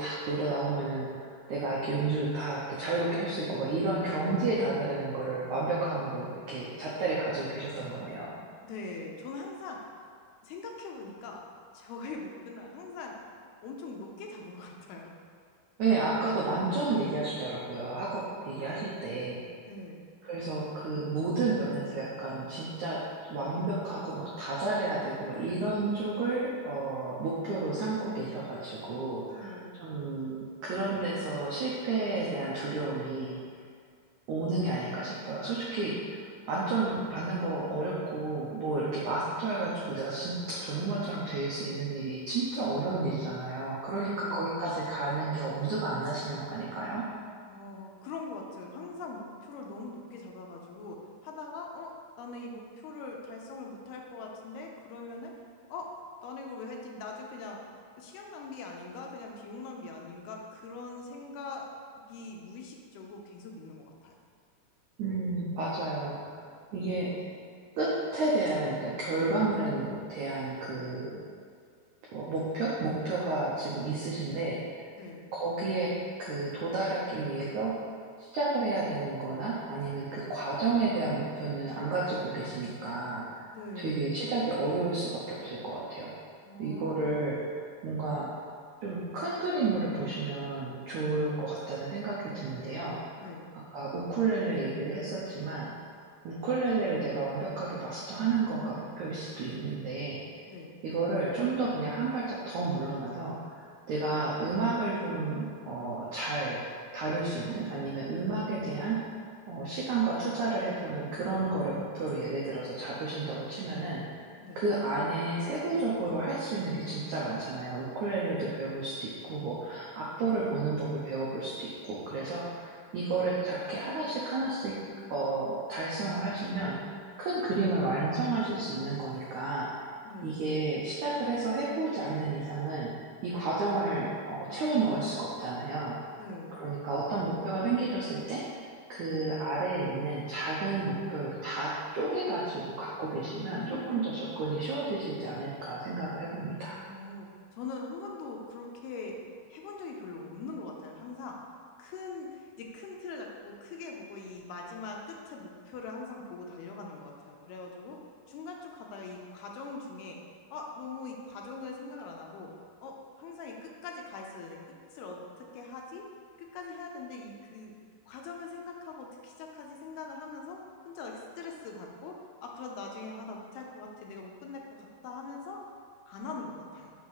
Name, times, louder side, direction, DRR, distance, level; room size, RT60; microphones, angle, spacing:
voice 1, 0.0-8.4 15.8-19.4 20.2-29.5 29.8-33.4 34.3-36.2 36.5-47.1 65.0-66.5 66.7-67.1 67.8-71.2 72.1-74.6 75.3-77.8 78.2-86.1 86.6-87.4 87.8-88.3 88.8-93.0 93.7-95.7 96.2-100.2 100.8-106.7 106.9-109.1 109.5-124.8 125.1-129.7 130.2-132.9 133.2-136.0 136.5-138.5 138.9-146.8, right 3 dB, 85° right, -5 dB, 1.6 m, -31 dB
voice 2, 8.6-9.8 10.4-11.4 11.7-13.2 13.6-15.1 19.6-20.0 29.2-29.7 36.0-36.6 43.9-44.4 47.5-55.4 55.7-55.9 56.2-57.6 58.0-61.7 62.1-64.1 74.9-75.3 83.5-84.0 86.5-87.3 93.2-93.5 100.5-100.7 114.4-114.6 130.0-130.4 136.2-136.5 143.3-144.2 146.8-149.2 149.5-151.4 151.8-158.0 158.3-160.2 160.5-162.5 162.8-166.1 166.4-167.7 168.1-170.6 170.9-175.6 176.1-176.9, left 3 dB, 80° left, 1 dB, 2.6 m, -42 dB
6.2 x 5.4 x 4.7 m, 2.1 s
omnidirectional pair, 4.7 m